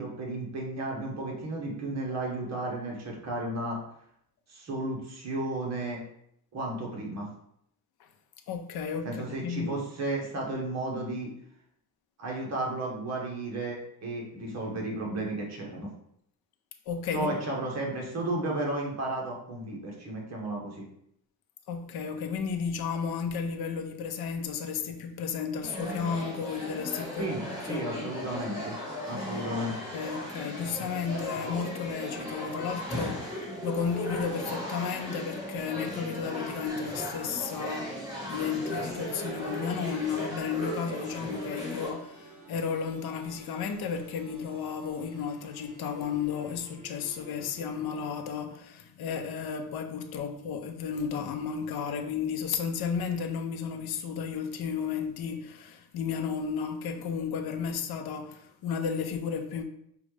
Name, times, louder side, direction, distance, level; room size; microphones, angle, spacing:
voice 1, 0.0-3.8 4.5-6.0 6.5-7.3 9.0-11.3 12.2-15.9 17.1-20.9 27.2-28.7 29.1-29.8, right 2 dB, 40° right, 1.1 m, -33 dB
voice 2, 8.5-9.7 16.9-17.4 21.7-27.3 27.6-28.2 29.9-59.6, left 6 dB, 70° left, 0.6 m, -33 dB
sound 1, 25.6-41.9, equal, 10° right, 1.2 m, -37 dB
sound 2, 36.5-48.2, right 2 dB, 25° right, 0.8 m, -52 dB
5.1 x 2.4 x 3.2 m
cardioid pair, 160°, 39 cm